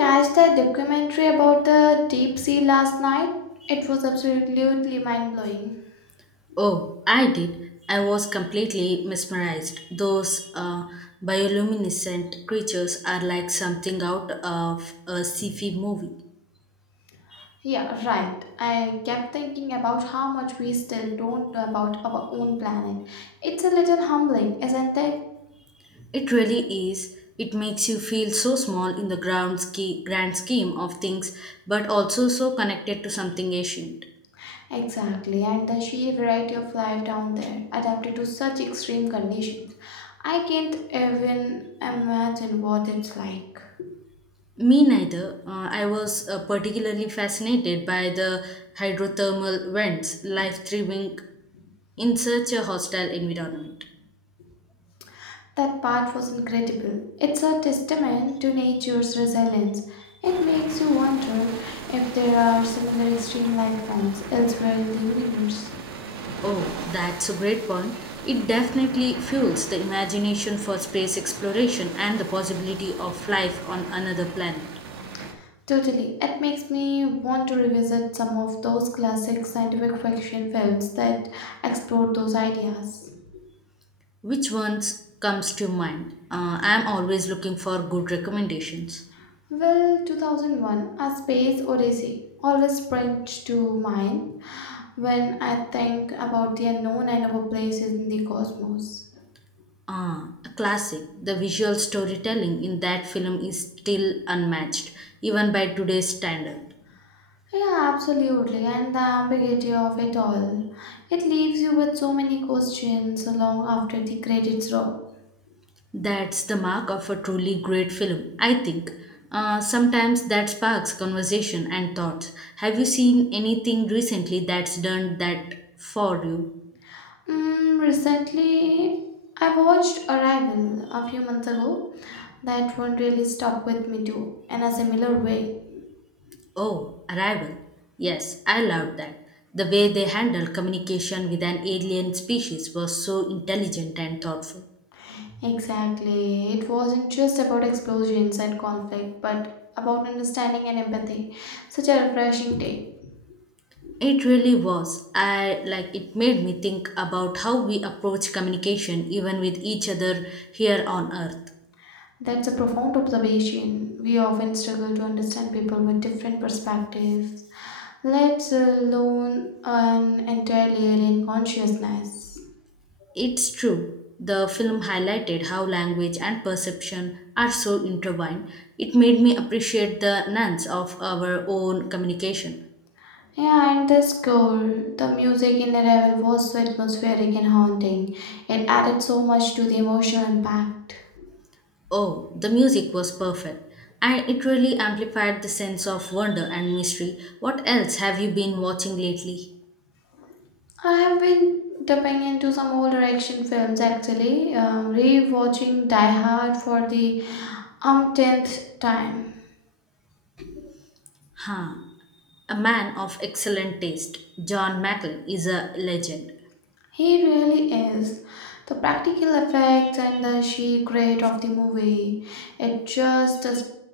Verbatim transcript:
Watched a documentary about the deep sea last night. It was absolutely mind blowing. Oh, I did. I was completely mesmerized. Those uh, bioluminescent creatures are like something out of a sci-fi movie. Yeah, right. I kept thinking about how much we still don't know about our own planet. It's a little humbling, isn't it? It really is. It makes you feel so small in the ground ski, grand scheme of things, but also so connected to something ancient. Exactly, and the sheer variety of life down there, adapted to such extreme conditions. I can't even imagine what it's like. Me neither. Uh, I was uh, particularly fascinated by the hydrothermal vents, life thriving in such a hostile environment. That part was incredible. It's a testament to nature's resilience. It makes you wonder if there are similar extreme life forms elsewhere in the universe. Oh, that's a great point. It definitely fuels the imagination for space exploration and the possibility of life on another planet. Totally. It makes me want to revisit some of those classic scientific fiction films that explore those ideas. Which ones comes to mind? Uh, I'm always looking for good recommendations. Well, two thousand one, A Space Odyssey always springs to mind when I think about the unknown and our places in the cosmos. Ah, a classic. The visual storytelling in that film is still unmatched, even by today's standard. Yeah, absolutely, and the ambiguity of it all. It leaves you with so many questions long after the credits roll. That's the mark of a truly great film, I think. Uh, sometimes that sparks conversation and thoughts. Have you seen anything recently that's done that for you? Mm, recently, I watched Arrival a few months ago. That one really stuck with me too, in a similar way. Oh, Arrival. Yes, I loved that. The way they handled communication with an alien species was so intelligent and thoughtful. Exactly. It wasn't just about explosions and conflict, but about understanding and empathy. Such a refreshing take. It really was. I like it made me think about how we approach communication even with each other here on earth. That's a profound observation. We often struggle to understand people with different perspectives, let alone an entirely alien consciousness. It's true. The film highlighted how language and perception are so intertwined. It made me appreciate the nuance of our own communication. Yeah, and the score, the music in the Arrival was so atmospheric and haunting. It added so much to the emotional impact. Oh, the music was perfect. And it really amplified the sense of wonder and mystery. What else have you been watching lately? I have been dipping into some older action films actually, um, re-watching Die Hard for the umpteenth time. Huh. A man of excellent taste. John McClane is a legend. He really is. The practical effects and the sheer grit of the movie, it just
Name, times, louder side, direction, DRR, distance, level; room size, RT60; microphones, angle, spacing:
voice 1, 0.0-3.3 3.7-5.7 17.6-18.3 18.6-25.1 34.4-39.5 39.8-43.4 55.1-59.7 60.2-65.7 75.7-82.8 89.5-92.1 92.4-99.0 107.5-114.9 126.9-128.9 129.4-135.8 145.0-149.4 149.8-152.8 153.8-153.9 161.9-167.2 167.5-172.0 172.3-172.4 183.0-191.0 200.8-209.3 210.4-210.6 211.7-211.8 216.9-223.6, left 4 dB, 75° left, 3 dB, 1.7 m, -23 dB
voice 2, 6.6-16.1 17.3-17.5 26.1-27.1 27.4-34.0 37.4-37.5 44.6-51.2 52.0-53.7 66.4-74.7 84.2-85.0 85.2-89.0 99.9-106.6 115.9-125.5 125.8-126.5 132.1-132.2 136.6-137.6 138.0-139.1 139.5-144.6 145.3-145.5 154.0-161.4 173.1-182.6 191.9-199.5 211.4-211.8 212.5-216.3 219.8-220.2 223.6-223.7, equal, 5° right, 6 dB, 0.6 m, -25 dB
sound 1, 60.2-75.3, right 5 dB, 70° right, 1.2 m, -36 dB
8.6 x 3.9 x 5.1 m, 0.81 s
hypercardioid pair, 130°, 13 cm